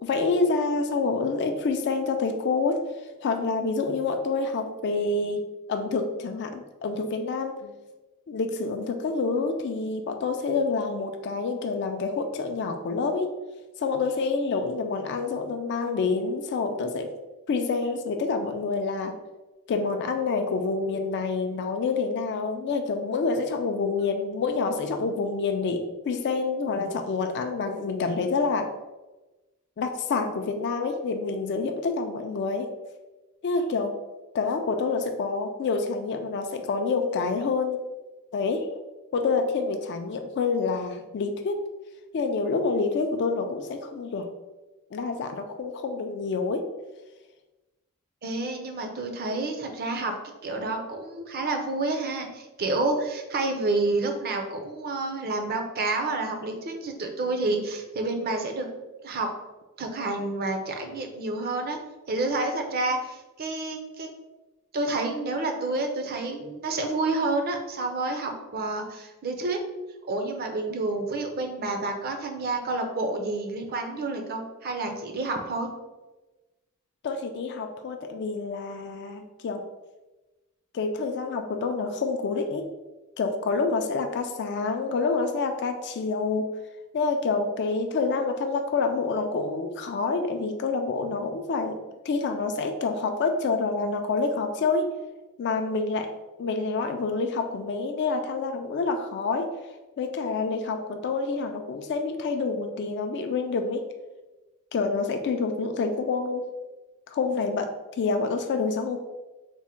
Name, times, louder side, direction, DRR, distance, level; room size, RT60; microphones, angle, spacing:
voice 1, 0.0-2.8 3.2-5.4 5.7-7.7 8.3-13.4 13.8-17.1 17.5-19.1 19.7-28.7 29.8-32.7 33.4-33.9 34.3-37.8 38.3-38.6 39.1-41.6 42.1-44.3 44.9-46.7 77.0-79.6 80.7-82.6 83.2-86.5 86.9-91.8 92.0-94.9 95.4-96.1 96.4-99.5 100.0-103.8 104.7-106.5 107.1-107.7 108.0-109.0, left 4 dB, 50° left, 5 dB, 0.3 m, -27 dB
voice 2, 48.2-50.1 50.4-58.7 59.0-59.3 59.8-61.8 62.1-64.1 64.7-69.6 70.1-75.7, right 2 dB, 45° right, 4 dB, 0.5 m, -29 dB
3.5 x 2.1 x 4.2 m, 1.1 s
head